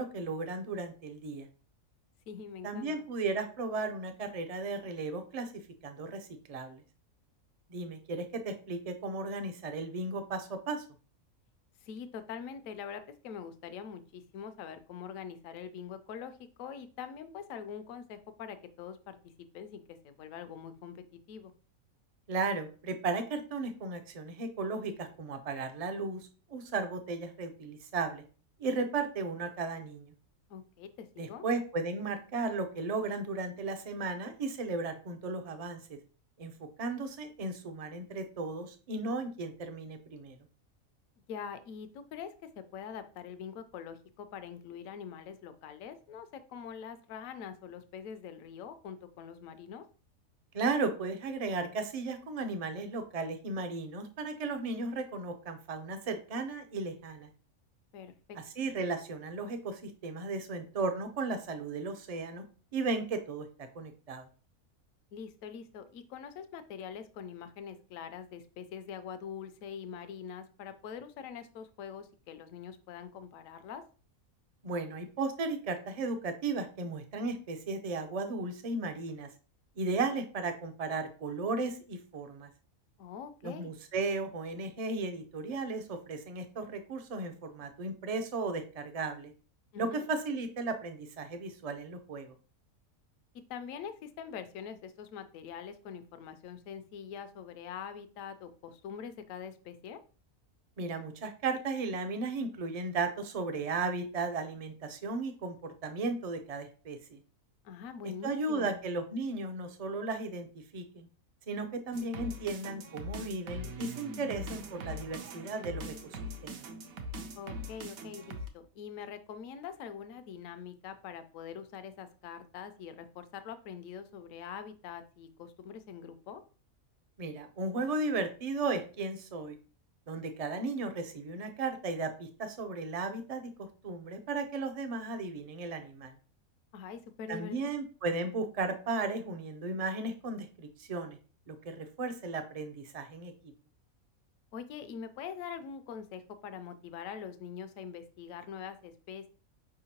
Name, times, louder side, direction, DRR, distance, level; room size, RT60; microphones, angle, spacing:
voice 1, 0.0-1.5 2.6-5.5 5.8-6.8 7.7-10.8 22.3-26.2 26.5-28.2 28.6-30.1 31.2-36.0 36.4-36.5 36.8-40.4 50.5-57.3 58.6-62.4 62.7-64.3 74.6-79.3 79.8-82.5 83.4-89.3 89.8-92.3 100.8-107.2 108.2-110.5 110.7-111.1 111.5-116.6 127.2-129.6 130.1-136.1 137.3-141.2 141.5-143.3, right 3 dB, 55° right, 7 dB, 0.4 m, -35 dB
voice 2, 2.3-2.9 11.8-21.5 30.5-31.4 41.3-49.8 57.9-58.7 65.1-73.8 83.0-83.7 89.7-90.0 93.5-100.0 107.6-108.8 117.4-126.4 136.7-137.6 144.5-149.3, left 7 dB, 75° left, 10 dB, 1.0 m, -44 dB
sound 1, 111.9-118.5, equal, 80° right, 1.1 m, -41 dB
4.9 x 3.7 x 2.8 m, 0.37 s
omnidirectional pair, 1.5 m